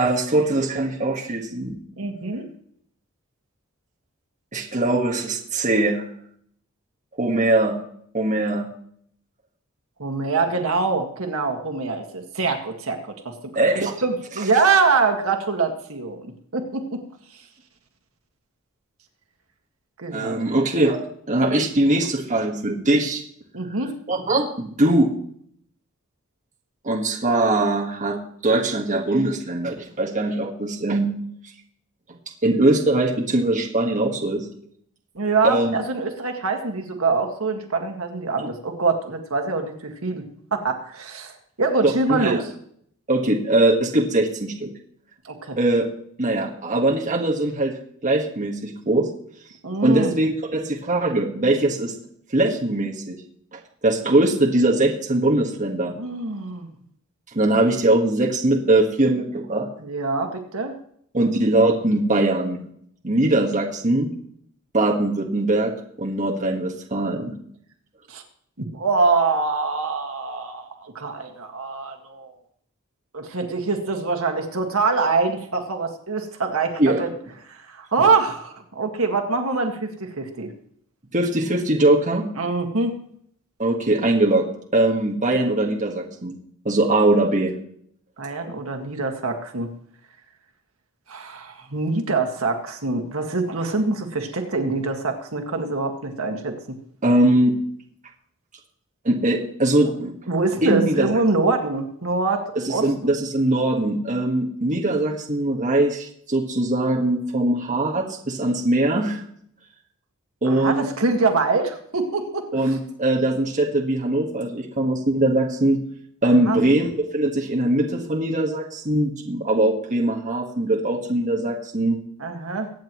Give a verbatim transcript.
Das Tote, das kann ich ausschließen. Mhm. Ich glaube, es ist C. Homer. Homer. Homer, genau, genau. Homer ist es. Sehr gut, sehr gut. Hast du Echt? Ja, Gratulation. Genau. Ähm, okay, dann habe ich die nächste Frage für dich. Mhm. Du. Und zwar hat Deutschland ja Bundesländer. Ich weiß gar nicht, ob das in, in Österreich bzw. Spanien auch so ist. Ja, ähm, also in Österreich heißen die sogar auch so, in Spanien heißen die anders. Oh Gott, und jetzt weiß ich auch nicht, wie viel. Ja gut, schieß mal los. Okay, äh, es gibt sechzehn Stück. Okay. Äh, naja, aber nicht alle sind halt gleichmäßig groß. Mm. Und deswegen kommt jetzt die Frage, welches ist flächenmäßig das größte dieser sechzehn Bundesländer? Mm. Und dann habe ich dir auch sechs mit, äh, vier mitgebracht. Ja, bitte. Und die lauten Bayern, Niedersachsen, Baden-Württemberg und Nordrhein-Westfalen. Boah, keine Ahnung. Und für dich ist das wahrscheinlich total einfach, aber als Österreicherin. Ja. Oh, okay, was machen wir mal ein fünfzig fünfzig? fünfzig fünfzig Joker? Mhm. Okay, eingeloggt. Ähm, Bayern oder Niedersachsen? Also A oder B? Bayern oder Niedersachsen? Niedersachsen. Was sind, was sind denn so für Städte in Niedersachsen? Ich kann das überhaupt nicht einschätzen. Ähm, äh, also Wo ist das? Irgendwo im Norden? Nord, es ist im, das ist im Norden. Ähm, Niedersachsen reicht sozusagen vom Harz bis ans Meer. Und, ah, das klingt ja weit. Und äh, da sind Städte wie Hannover, also ich komme aus Niedersachsen. Ähm, Bremen befindet sich in der Mitte von Niedersachsen, aber auch Bremerhaven gehört auch zu Niedersachsen. Aha.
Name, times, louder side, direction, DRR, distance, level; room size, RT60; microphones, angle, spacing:
voice 1, 0.0-1.8 4.5-6.1 7.2-7.8 8.1-8.7 13.5-13.9 20.1-21.0 21.3-23.2 23.7-23.8 24.1-25.1 26.8-31.1 32.4-34.4 35.4-35.8 38.4-38.5 41.8-42.4 43.1-44.7 45.6-45.9 46.2-47.8 48.0-49.1 49.8-51.9 52.3-53.2 53.5-55.9 57.3-59.7 61.1-62.6 63.0-64.1 64.7-65.7 66.0-67.3 76.8-77.0 81.1-82.3 83.6-84.5 84.7-86.4 86.6-87.5 97.0-97.6 99.0-100.1 100.6-101.1 102.5-109.2 110.4-110.9 112.5-115.8 116.2-122.0, right 2 dB, 35° right, -1 dB, 1.6 m, -21 dB
voice 2, 2.0-2.5 10.0-13.3 13.8-17.0 20.0-20.4 23.5-23.9 35.2-40.2 40.5-41.3 41.6-42.5 45.2-45.6 49.6-50.1 55.9-56.7 59.8-60.7 68.1-68.2 68.7-72.3 73.1-77.1 77.4-80.5 82.4-83.0 88.2-89.7 91.1-96.6 99.8-99.9 100.3-102.9 110.5-112.8 116.2-116.6 122.2-122.7, right 3 dB, 70° right, 3 dB, 1.9 m, -24 dB
23.5 x 9.1 x 3.1 m, 0.66 s
head